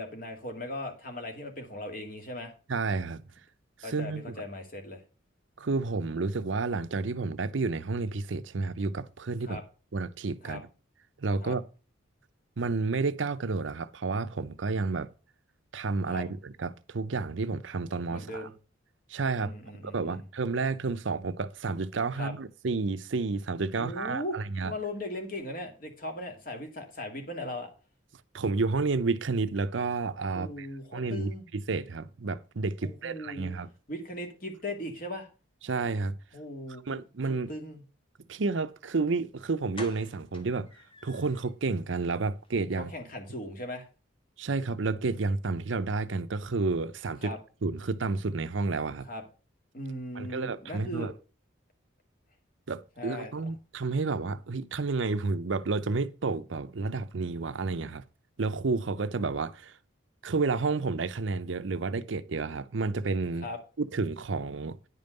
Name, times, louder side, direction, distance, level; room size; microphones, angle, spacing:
voice 1, 0.0-2.5 3.8-5.0 9.5-9.6 10.4-10.6 11.4-11.5 16.1-16.2 18.1-18.5 19.4-20.2 22.2-22.3 23.7-24.3 24.6-27.7 30.3-31.4 32.8-33.5 33.9-35.3 36.3-36.8 37.5-37.8 42.9-43.9 47.2-47.4 49.1-49.2 49.7-51.1 53.0-53.3 63.4-63.6, left 1 dB, 45° left, 2.3 m, -38 dB
voice 2, 2.7-3.2 3.8-4.3 5.6-9.6 9.9-10.7 11.2-11.6 12.6-15.1 15.7-18.5 19.1-19.5 19.8-24.7 28.3-30.7 30.9-33.7 35.6-36.2 36.9-37.5 38.3-40.7 41.0-42.9 44.4-47.4 47.6-49.1 50.1-51.1 52.7-58.0 58.4-59.8 60.2-63.5 63.8-64.8, right 3 dB, 70° right, 0.6 m, -30 dB
sound 1, 39.1-39.2 39.7-41.5 41.9-42.0 42.3-42.5 42.8-42.9, left 2 dB, 25° left, 1.6 m, -47 dB
9.9 x 5.3 x 6.6 m
head